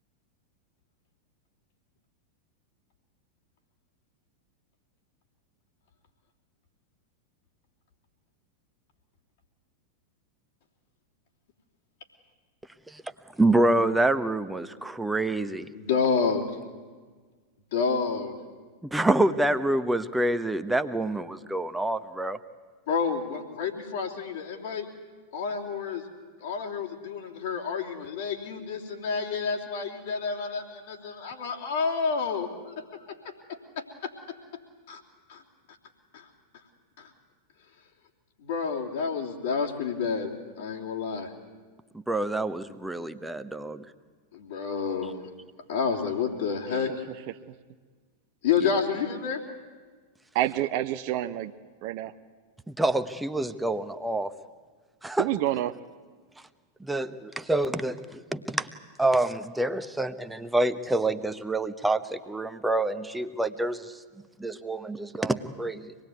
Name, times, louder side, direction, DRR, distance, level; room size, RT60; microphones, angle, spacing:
voice 1, 13.4-15.7 18.8-22.4 41.9-43.8 48.6-48.7 52.7-54.3 55.0-55.3 56.8-58.7 59.0-64.0 64.4-65.9, right 2 dB, 5° right, 10 dB, 1.2 m, -27 dB
voice 2, 15.7-16.4 17.7-18.4 22.9-24.9 25.3-26.0 26.4-32.5 33.7-34.1 34.9-35.0 35.3-35.4 36.1-36.3 37.0-37.1 38.4-40.3 40.6-41.3 44.3-45.1 45.7-46.9 48.4-49.4, left 5 dB, 60° left, -2 dB, 3.3 m, -29 dB
voice 3, 50.3-51.5 51.8-52.1 55.2-55.7, right 14 dB, 45° right, 10 dB, 0.8 m, -27 dB
25.5 x 20.0 x 9.5 m, 1.5 s
figure-of-eight pair, 90°, 0 cm